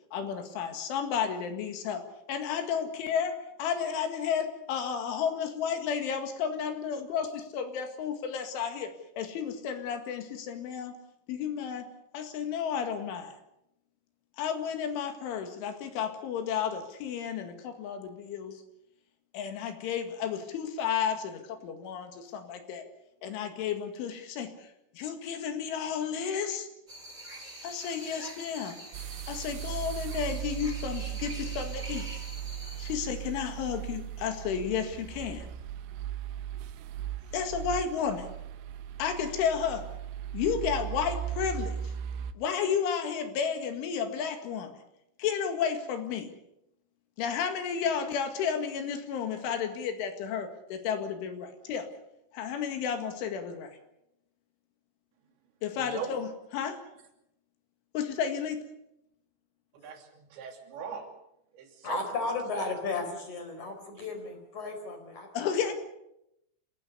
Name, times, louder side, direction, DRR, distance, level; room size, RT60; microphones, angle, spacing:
voice 1, 0.1-8.9 9.2-10.9 11.3-11.9 12.1-13.4 14.4-18.5 19.3-22.8 23.2-24.7 25.0-26.7 27.6-28.8 29.3-32.1 32.8-35.5 37.3-38.3 39.0-39.9 40.3-41.9 42.4-44.7 45.2-46.3 47.2-51.9 52.3-53.8 55.6-56.3 56.5-56.8 57.9-58.6 65.3-65.7, left 7 dB, 75° left, 6 dB, 4.4 m, -32 dB
sound 1, 26.9-32.9, right 1 dB, 10° right, 4.0 m, -45 dB
sound 2, 28.9-42.3, right 10 dB, 85° right, 3.6 m, -38 dB
voice 2, 55.8-56.2 59.7-61.2 61.5-62.5 64.0-64.1, right 7 dB, 65° right, 4 dB, 4.9 m, -41 dB
voice 3, 61.8-65.7, left 3 dB, 40° left, 4 dB, 5.5 m, -35 dB
27.5 x 17.0 x 6.8 m, 0.82 s
omnidirectional pair, 5.7 m